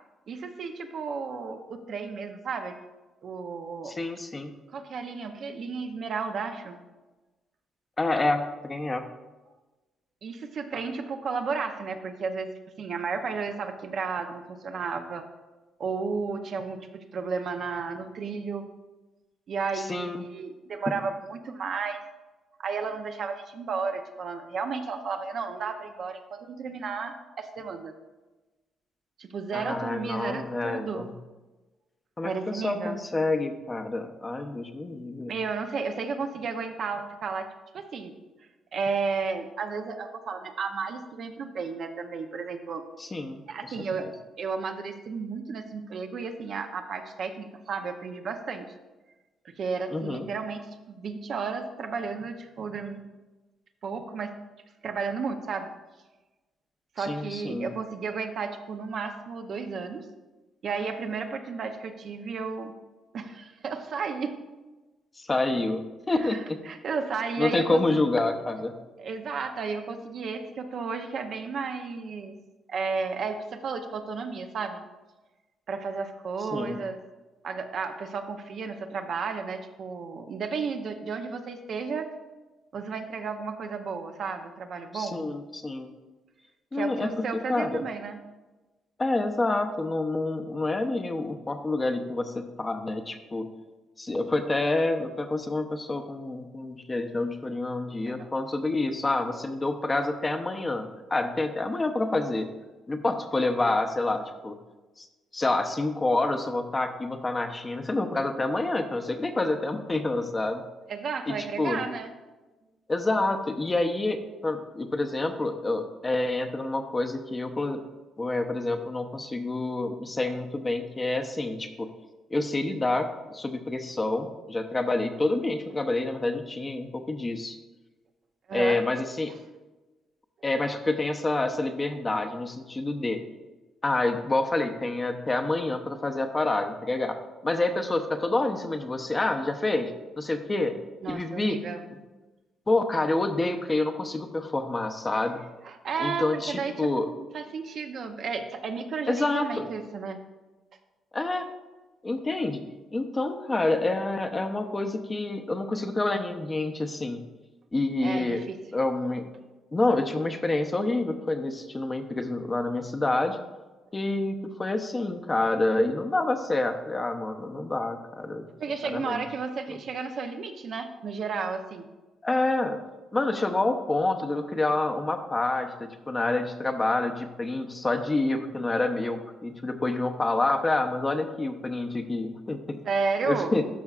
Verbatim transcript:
Isso se, tipo, o trem mesmo, sabe? O... Sim, sim. Qual que é a linha? O que? Linha Esmeralda, acho. É, é, trem é. Isso se o trem, tipo, colaborasse, né? Porque às vezes, tipo assim, a maior parte das vezes estava quebrado, não funcionava. Ou tinha algum tipo de problema na, no trilho. E aí Sim. demorava muito mais. Aí ela não deixava a gente ir embora. Tipo, ela, realmente ela falava, não, não dá pra ir embora enquanto não terminar essa demanda. Tipo, zero Ah, autonomia, não, zero velho. tudo. Como é que Era o esse pessoal nível. consegue, cara? Ai, Deus me livre. Meu, eu não sei. Eu sei que eu consegui aguentar ficar lá, tipo, tipo assim. É, às vezes é o que eu falo, né? Há males que vem pro bem, né? Também. Por exemplo, Sim, com assim, eu, certeza. eu amadureci muito nesse emprego e, assim, a, a parte técnica, sabe? Eu aprendi bastante. Porque era, assim, Uhum. literalmente, tipo, vinte horas trabalhando, tipo, dormindo pouco, mas, tipo, trabalhando muito, sabe? Só Sim, que eu sim. consegui aguentar, tipo, no máximo dois anos. E aí, a primeira oportunidade que eu tive, eu, eu saí. Saiu. Eu saí, Não aí tem eu como consegui. julgar, cara. Exato, aí eu consegui esse que eu tô hoje, que é bem mais. É, é o que você falou, tipo, autonomia, sabe? Pra fazer as Sim. coisas. A, a- o pessoal confia no seu trabalho, né? Tipo, independente do- de onde você esteja, você vai entregar alguma coisa boa, sabe? Um trabalho bom. Sim, sim. Que é o Não, que é o seu porque, fazia cara, também, né? é, exato, não, não, não é ali o próprio lugar ali que você tá, né? Tipo, se, eu fui até, eu até conversei com uma pessoa com, com um gerente da auditoria um dia falando sobre isso. Ah, você me deu o prazo até amanhã. Ah, tem até amanhã pra fazer. Não importa se for levar, sei lá, tipo, sei lá, cinco horas, se eu vou estar aqui, vou estar na China, você me deu o prazo até amanhã, então eu sei que tem que fazer até amanhã, sabe? Exato, E, vai tipo, entregar, né? exato. E aí, por, e, por exemplo, eu, é, entra numa coisa que eu, por, é, por exemplo, não consigo me sair muito bem, que é assim, tipo, eu sei lidar sob pressão, já trabalhei, todo ambiente que eu trabalhei, na verdade, tinha um pouco disso. É, Aham. mas assim, é, mas porque eu tenho essa, essa liberdade, no sentido de, ah, igual eu falei, tem até amanhã para fazer a parada, entregar. Mas aí a pessoa fica toda hora em cima de você, ah, já fez? Não sei o quê. E Nossa, Vivi, horrível. pô, cara, eu odeio, porque aí eu não consigo performar, sabe? É, Então, porque daí, tipo, tipo, não faz sentido. É, é microgerenciamento exato, isso, né? é, entende? Então, cara, é, é uma coisa que eu não consigo trabalhar em ambiente assim. É E difícil. eu me... não, eu tive uma experiência horrível, que foi nesse, numa empresa lá na minha cidade, e que foi assim, cara, e não dava certo. Falei, ah, mano, não dá, cara, Porque chega uma hora que sinceramente. você fi- chega no seu limite, né? No geral, assim. É, mano, chegou ao ponto de eu criar uma pasta, tipo, na área de trabalho, de print, só de erro que não era meu, porque, tipo, depois de um falar, eu falei, ah, mas olha aqui o print aqui. Eu Sério?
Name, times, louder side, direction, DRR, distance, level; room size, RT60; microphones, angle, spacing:
voice 1, 0.3-2.7 3.2-3.9 4.7-6.8 10.2-12.5 12.8-15.2 15.8-18.6 19.5-22.0 22.6-27.9 29.2-31.1 32.2-33.0 35.3-37.5 37.7-38.1 38.7-42.8 43.5-44.1 44.4-48.7 49.6-53.0 53.8-54.3 54.8-55.7 57.0-60.1 60.6-62.7 63.1-64.3 66.2-68.0 69.0-72.4 72.7-74.8 75.7-77.0 77.4-82.1 82.7-85.2 86.7-88.2 98.1-98.3 110.9-112.1 128.5-128.8 141.0-141.8 145.6-146.9 147.2-150.2 158.0-158.5 168.6-171.9 182.8-183.5, right 5 dB, 60° right, 6 dB, 0.7 m, -33 dB
voice 2, 3.8-4.5 8.0-9.1 19.7-20.2 20.9-21.0 29.5-31.1 32.2-35.3 43.0-43.4 43.7-44.1 49.9-50.3 57.0-57.7 65.2-66.6 67.4-68.8 76.5-76.8 84.9-85.9 86.7-87.1 87.5-87.8 89.0-93.5 94.0-102.5 102.9-104.6 105.0-105.1 105.3-110.6 111.3-111.8 112.9-117.8 118.2-121.9 122.3-127.6 128.5-129.3 130.4-133.2 133.8-137.2 137.4-139.9 140.2-140.8 141.1-141.6 142.7-145.4 146.0-147.1 149.1-149.7 151.1-151.5 152.0-152.6 152.9-157.2 157.7-158.4 158.7-159.3 159.7-163.4 163.9-168.4 168.8-169.2 172.2-172.8 173.1-182.8 183.3-183.6, left 2 dB, 25° left, 6 dB, 0.7 m, -28 dB
12.0 x 5.6 x 2.4 m, 1.2 s
cardioid pair, 90°, 0 cm